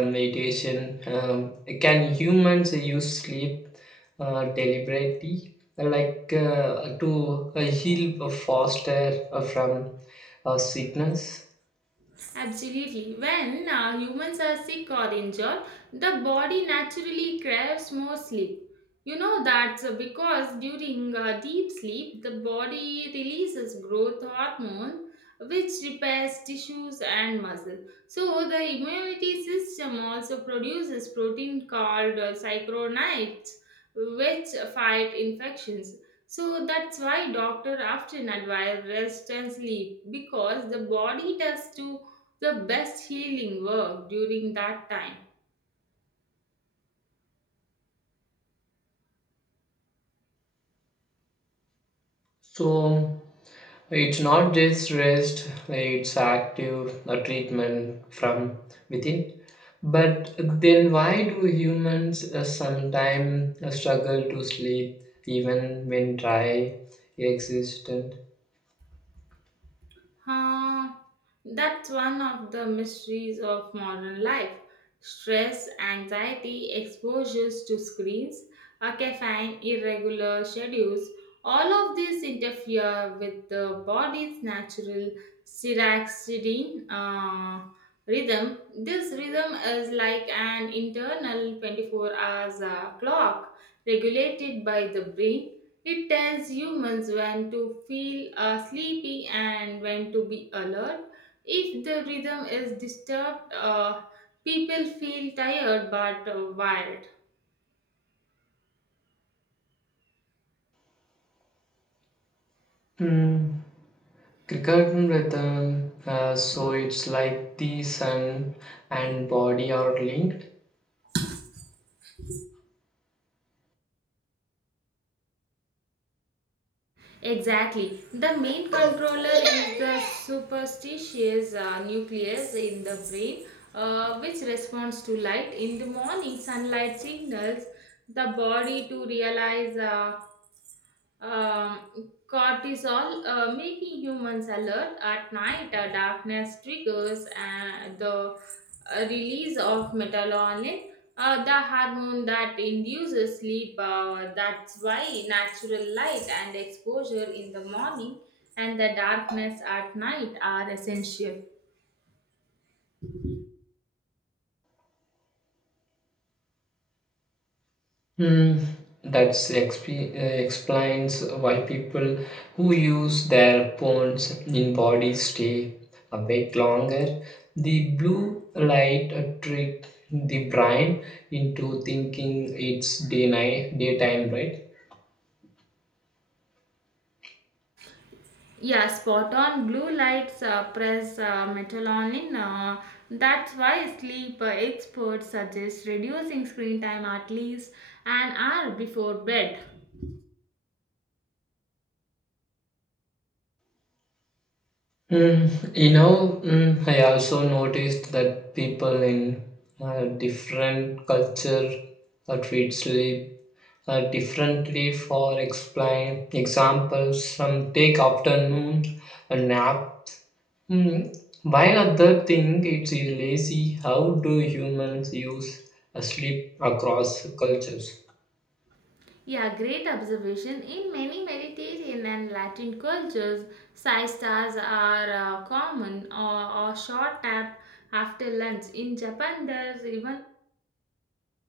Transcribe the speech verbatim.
meditation. Um, can humans use sleep uh, deliberately, like uh, to uh, heal faster uh, from uh, sickness? Absolutely. When uh, humans are sick or injured, the body naturally craves more sleep. You know that's uh, because during uh, deep sleep, the body releases growth hormone which repairs tissues and muscle. So the immunity system also produces protein called uh, cyclonides which fight infections. So that's why doctors often advise rest and sleep because the body does to the best healing work during that time. So it's not just rest, it's active uh, treatment from within. But then why do humans uh, sometimes uh, struggle to sleep even when dry existent? Huh, that's one of the mysteries of modern life. Stress, anxiety, exposures to screens, a caffeine, irregular schedules, all of these interfere with the body's natural circadian uh, rhythm. This rhythm is like an internal twenty-four hours uh, clock regulated by the brain. It tells humans when to feel uh, sleepy and when to be alert. If the rhythm is disturbed, uh, people feel tired but uh, wired. Hmm. Circadian rhythm, uh, so it's like the sun and body are linked. Exactly. The main controller is the superstitious uh, nucleus in the brain, uh, which responds to light. In the morning, sunlight signals the body to realize uh, um, cortisol, uh, making humans alert at night. Uh, darkness triggers and the uh, release of melatonin, uh, the hormone that induces sleep. Uh, that's why natural light and exposure in the morning and the darkness at night are essential. Hmm. That exp- uh, explains why people who use their phones in body stay awake longer. The blue light uh, trick the brain into thinking it's day night daytime, right? Yeah, spot on. Blue lights uh, press uh, melatonin. Uh, that's why sleep uh, experts suggest reducing screen time at least an hour before bed. Mm, you know, mm, I also noticed that people in uh, different culture uh, treat sleep uh, differently. For explain examples, some take afternoon a nap, mm, while other think it's lazy. How do humans use a sleep across cultures? Yeah, great observation. In many Mediterranean and Latin cultures, siestas are uh, common or, or short nap after lunch. In Japan, there's even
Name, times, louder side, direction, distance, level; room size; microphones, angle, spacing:
voice 1, 0.0-3.5 4.2-5.4 5.8-11.4 52.5-53.1 53.5-58.5 58.9-59.3 59.8-64.9 65.3-66.7 67.2-68.1 113.0-113.6 114.5-120.3 168.2-168.7 169.0-175.7 176.1-179.7 180.1-184.5 205.1-209.4 209.8-211.8 212.3-213.2 213.9-219.8 220.1-220.2 220.7-221.1 221.4-225.6 225.9-227.9, right 1 dB, 5° left, 2.1 m, -24 dB
voice 2, 12.2-18.5 19.1-25.0 25.4-27.8 28.1-33.3 33.9-35.9 36.3-42.0 42.4-45.2 70.3-71.0 71.4-74.5 75.0-81.1 81.4-85.1 85.6-87.6 88.1-93.5 93.9-95.5 95.8-104.0 104.5-107.0 116.6-116.7 121.1-121.4 122.2-122.4 127.0-137.6 138.1-140.2 141.2-148.5 148.9-150.8 151.2-158.2 158.6-161.3 163.0-163.4 187.8-188.0 188.6-200.1 229.3-240.2, right 3 dB, 65° right, 1.4 m, -28 dB
11.0 x 7.6 x 5.1 m
head